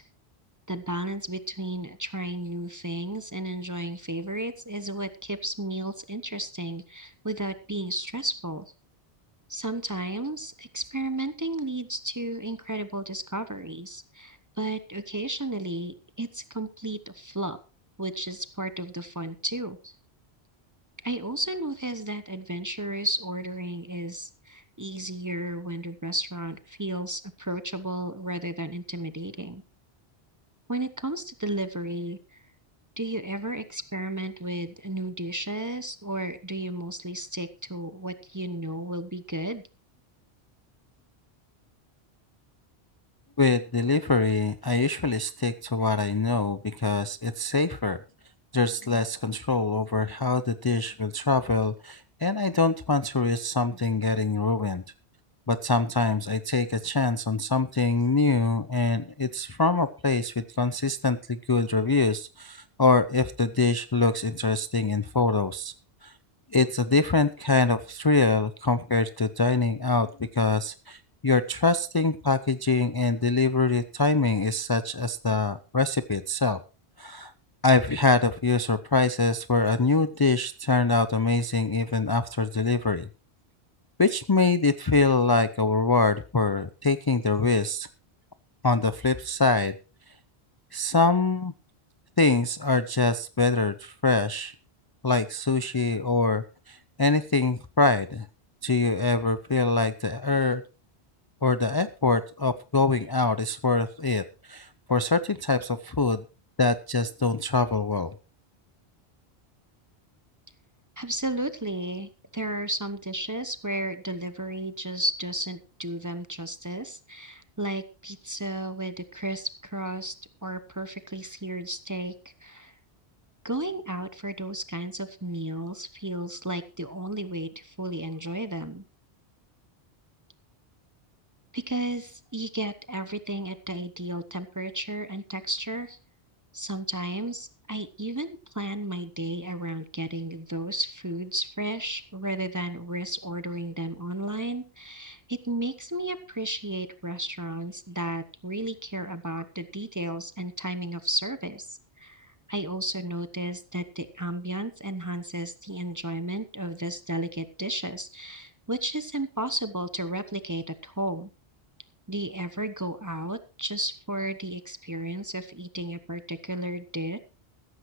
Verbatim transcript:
The balance between trying new things and enjoying favorites is what keeps meals interesting without being stressful. Sometimes experimenting leads to incredible discoveries, but occasionally it's a complete flop, which is part of the fun too. I also noticed that adventurous ordering is easier when the restaurant feels approachable rather than intimidating. When it comes to delivery, do you ever experiment with new dishes or do you mostly stick to what you know will be good? With delivery, I usually stick to what I know because it's safer. There's less control over how the dish will travel, and I don't want to risk something getting ruined. But sometimes I take a chance on something new and it's from a place with consistently good reviews, or if the dish looks interesting in photos. It's a different kind of thrill compared to dining out because you're trusting packaging and delivery timing is such as the recipe itself. I've had a few surprises where a new dish turned out amazing even after delivery, which made it feel like a reward for taking the risk. On the flip side, some things are just better fresh, like sushi or anything fried. Do you ever feel like the earth or the effort of going out is worth it for certain types of food that just don't travel well? Absolutely. There are some dishes where delivery just doesn't do them justice, like pizza with a crisp crust or perfectly seared steak. Going out for those kinds of meals feels like the only way to fully enjoy them because you get everything at the ideal temperature and texture. Sometimes I even plan my day around getting those foods fresh rather than risk ordering them online. It makes me appreciate restaurants that really care about the details and timing of service. I also noticed that the ambience enhances the enjoyment of these delicate dishes, which is impossible to replicate at home. Do you ever go out just for the experience of eating a particular dish?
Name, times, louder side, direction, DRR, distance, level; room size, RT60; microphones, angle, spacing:
voice 1, 0.7-8.7 9.5-17.6 18.0-19.9 21.0-29.6 30.7-32.4 33.0-39.6 111.0-120.1 120.4-122.1 122.4-122.7 123.4-128.8 131.5-136.0 136.5-161.3 162.1-167.2, right 1 dB, 20° right, 12 dB, 0.8 m, -33 dB
voice 2, 43.4-48.0 48.5-54.8 55.5-65.7 66.0-66.1 66.5-76.6 77.0-77.3 77.6-83.1 84.0-87.9 88.6-89.7 90.7-91.5 92.2-94.5 95.0-98.3 98.6-100.6 101.4-106.2 106.6-108.1, left 3 dB, 30° left, 13 dB, 0.5 m, -24 dB
15.0 x 14.5 x 3.1 m, 0.32 s
omnidirectional pair, 1.1 m